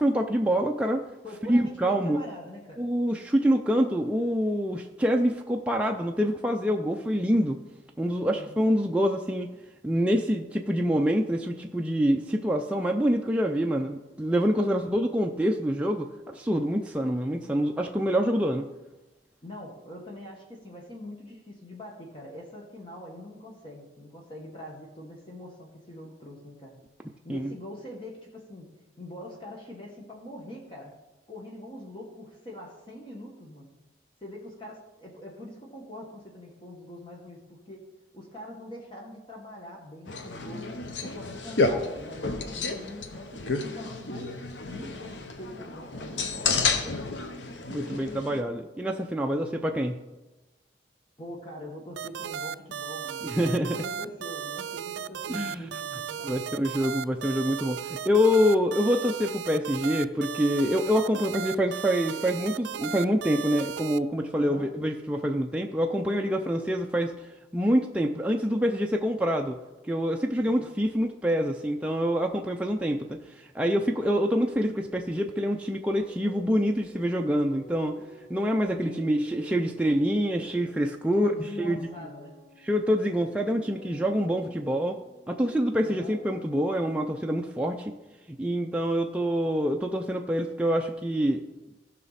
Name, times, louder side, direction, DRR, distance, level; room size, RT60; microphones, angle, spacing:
voice 1, 0.0-1.0 1.5-2.2 2.8-7.6 8.0-9.5 9.8-18.7 27.3-27.5 47.7-50.0 53.2-53.7 55.3-55.8 56.2-69.6 69.9-78.0 78.3-81.3 81.6-81.9 82.6-85.0 85.3-88.0 88.3-91.4, equal, 5° right, 1 dB, 0.4 m, -26 dB
voice 2, 1.2-2.8 8.3-8.5 14.7-15.0 19.4-26.7 27.2-28.7 29.0-30.9 31.3-33.7 34.2-37.9 38.1-40.7 41.0-44.3 44.7-47.3 51.2-56.4 64.4-64.7 70.5-70.7 78.8-79.2 81.1-82.3 85.8-86.2, left 1 dB, 25° left, -1 dB, 1.6 m, -43 dB
sound 1, 40.1-48.4, left 4 dB, 80° left, 0.9 m, -31 dB
sound 2, 52.0-64.0, right 9 dB, 85° right, 0.4 m, -35 dB
sound 3, 75.9-87.6, right 1 dB, 55° left, 3.9 m, -50 dB
15.5 x 5.8 x 4.1 m, 1.1 s
head